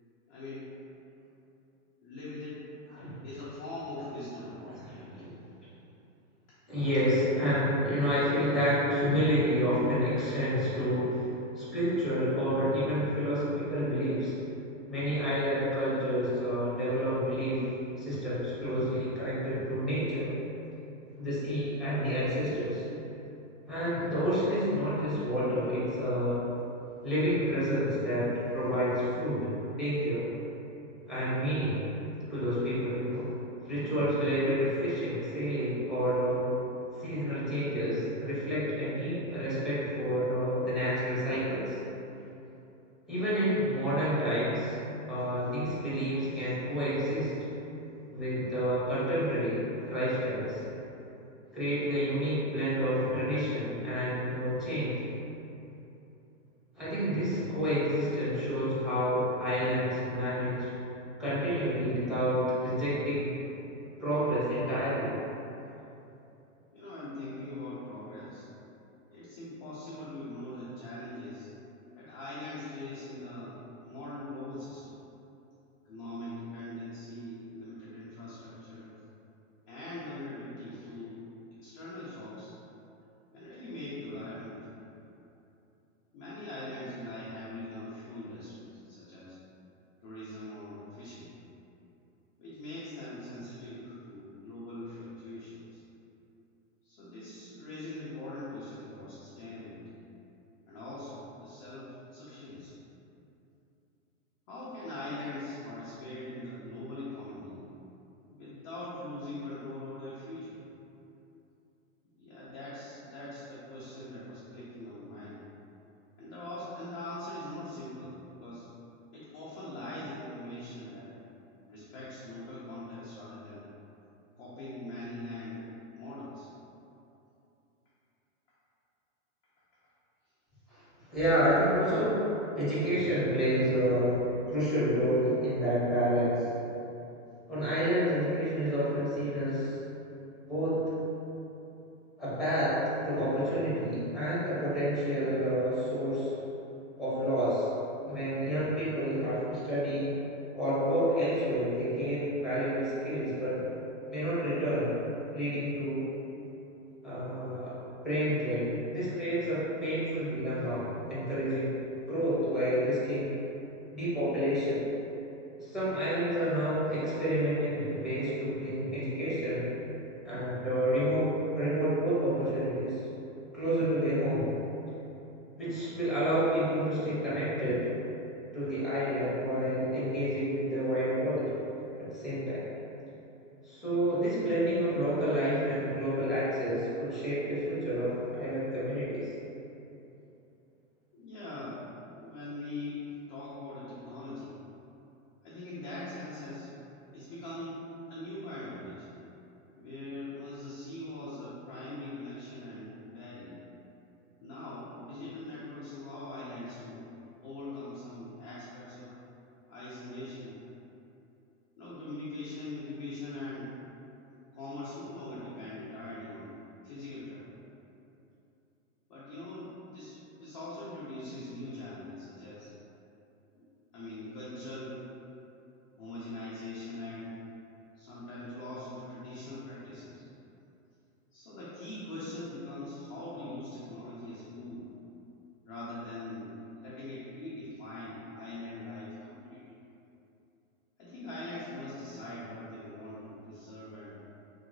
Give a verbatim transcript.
I mean, live with it is a form of wisdom. Yes, and you know, I feel that humility often extends to spiritual or even philosophical beliefs. Many island cultures uh, develop belief systems closely connected to nature, the sea, and the ancestors. And the ocean is not just water, it's a living presence that provides food, danger, and meaning to those people, you know. Rituals related to fishing, sailing, or uh, seasonal changes reflect a deep respect for uh, the natural cycles. Even in modern times, uh, these beliefs can coexist with uh, contemporary lifestyles, creating a unique blend of tradition and you know change. I think this coexistence shows how islands manage continuity without rejecting progress entirely. You know, when thinking about progress, it's impossible to ignore the challenges that islands face in the modern global system. Economic dependency, limited infrastructure, and vulnerability to external shocks can really make development difficult. Many islands rely heavily on a few industries, such as tourism or fishing, which makes them sensitive to global fluctuations. So, this raises important questions about sustainability and also the self sufficiency. How can islands participate in the global economy without losing control over their future? Yeah, that's that's the question that was clicking on my mind. And the, als- and the answer is not simple because it often lies in innovation that respects local context rather than copying mainland models. Yeah, I think also education plays a crucial role in that balance. On islands, education is often seen as both a path to opportunity and a potential uh, source of loss. When young people have to study or work elsewhere, they gain valuable skills but may not return, leading to uh, brain drain. This creates a painful dilemma, encouraging growth while risking depopulation. Some islands are now experimenting with ways to bring education and uh, remote remote work opportunities closer to their home, which will allow people to stay connected to the island while engaging with the wider world at the same time. So, this blending of local life and global access could shape the future of island communities. Yeah, when we talk about the technology, I think in that sense has it's become a new kind of bridge where once the sea was a primary connection and barrier. Now, digital networks allow islands to overcome some aspects of isolation. Now, communication, education, and commerce no longer depend entirely on physical travel. But you know, this this also introduces new challenges such as, I mean, cultural homogenization and sometimes loss of traditional practices. So the key questions becomes how to use technology as a tool rather than letting it redefine island life completely. I think islands must decide what they want to preserve and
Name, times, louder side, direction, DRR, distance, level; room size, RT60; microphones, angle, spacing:
voice 1, 0.3-0.7 2.0-2.6 3.2-5.3 18.6-18.8 46.3-46.6 66.7-68.5 69.1-71.5 72.0-74.9 75.9-79.0 79.7-81.2 81.6-82.5 83.3-84.7 86.1-89.4 90.0-91.3 92.4-95.8 96.8-100.0 100.7-102.8 104.5-107.6 108.3-110.6 112.2-115.4 116.2-118.7 119.1-121.1 121.7-123.6 124.4-125.6 126.0-126.5 191.1-194.6 195.4-196.7 197.1-199.1 199.8-203.6 204.4-207.1 207.4-209.1 209.7-210.6 211.8-213.7 214.5-216.5 216.8-217.5 219.1-222.7 223.5-223.6 223.9-225.0 226.0-227.4 228.0-230.3 231.3-234.9 235.7-236.5 236.8-239.6 241.0-244.1, left 2 dB, 30° left, -9 dB, 0.4 m, -42 dB
voice 2, 4.6-5.3 6.7-11.3 11.6-14.3 14.9-17.6 18.0-20.3 21.2-22.8 23.7-26.4 27.0-30.2 31.1-31.8 32.3-33.3 33.6-36.6 36.9-41.8 43.1-44.8 45.1-47.3 48.1-49.6 49.9-50.6 51.5-55.0 56.8-60.7 61.2-63.3 64.0-65.2 130.7-132.3 132.5-136.5 137.5-139.8 140.5-140.9 142.2-146.3 147.0-147.7 148.1-150.1 150.6-153.6 154.1-155.0 155.3-156.1 157.0-157.8 158.0-161.8 162.1-163.3 163.9-164.8 165.6-169.7 170.2-173.0 173.5-174.5 175.6-177.9 178.5-181.5 182.0-182.6 183.6-189.3, equal, ahead, -11 dB, 0.8 m, -29 dB
3.0 x 2.8 x 2.6 m, 2.8 s
hypercardioid pair, 135°, 39 cm